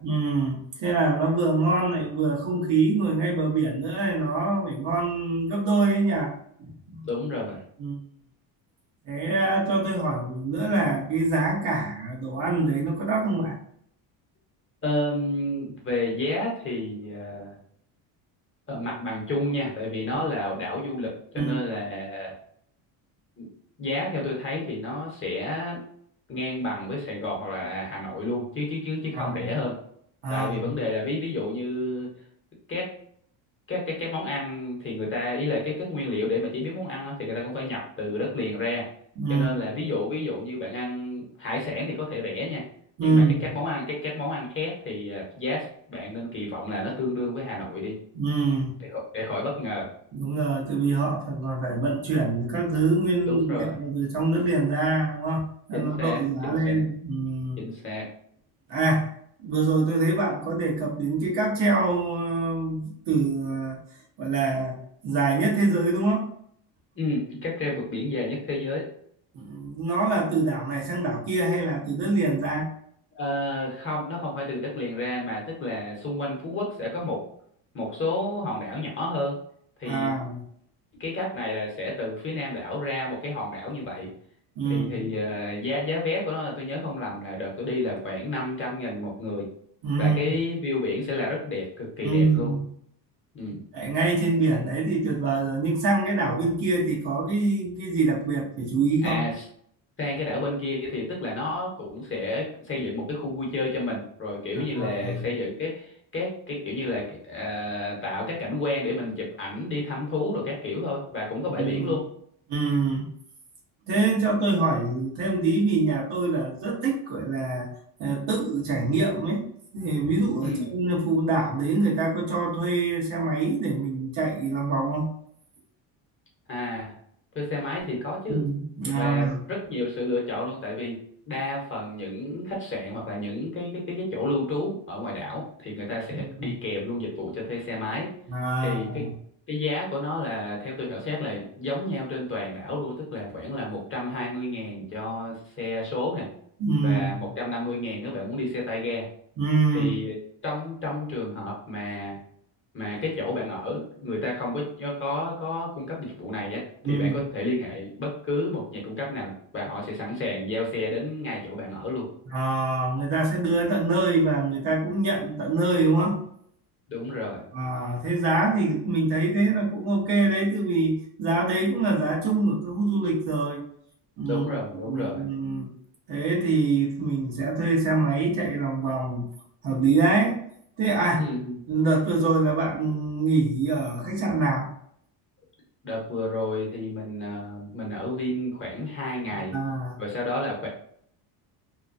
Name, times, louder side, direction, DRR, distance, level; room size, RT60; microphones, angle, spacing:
voice 1, 0.0-6.3 6.6-7.0 7.8-8.0 9.1-13.6 20.1-20.2 21.4-21.6 29.1-29.4 30.2-30.7 39.2-39.6 43.0-43.3 48.1-48.8 50.1-57.6 58.7-59.1 59.4-63.8 64.2-66.3 69.3-72.7 79.9-80.4 84.6-85.1 89.8-90.4 92.0-92.6 93.7-99.2 104.8-105.2 111.6-112.0 112.5-113.1 113.9-117.7 118.0-119.4 119.7-125.1 128.3-129.4 136.2-136.5 138.3-139.1 146.6-147.2 149.4-150.0 156.8-157.2 162.3-166.2 167.5-173.6 174.2-175.7 176.1-179.3 179.6-180.4 180.8-181.3 181.7-184.7 189.5-190.0, right 3 dB, 60° right, -2 dB, 1.1 m, -25 dB
voice 2, 7.0-7.6 14.8-17.6 18.7-22.3 23.4-23.5 23.8-25.8 26.3-29.8 30.3-32.1 32.7-32.9 33.7-38.9 39.3-42.6 43.0-47.9 48.8-49.9 53.3-53.7 55.7-56.8 57.6-58.1 66.9-68.8 73.2-77.2 77.7-79.3 79.8-80.1 81.0-84.1 84.7-89.5 90.0-92.5 93.3-93.6 99.0-99.4 100.0-112.1 120.4-120.7 126.5-126.9 127.3-128.4 128.8-131.0 131.3-138.1 138.6-139.0 139.5-146.3 146.8-149.1 149.7-150.1 150.4-152.2 152.7-162.1 166.9-167.4 174.2-175.2 181.2-181.6 185.8-189.5 190.0-190.7, left 2 dB, 25° left, -2 dB, 1.0 m, -30 dB
2.9 x 2.2 x 2.6 m, 0.64 s
cardioid pair, 110°, 47 cm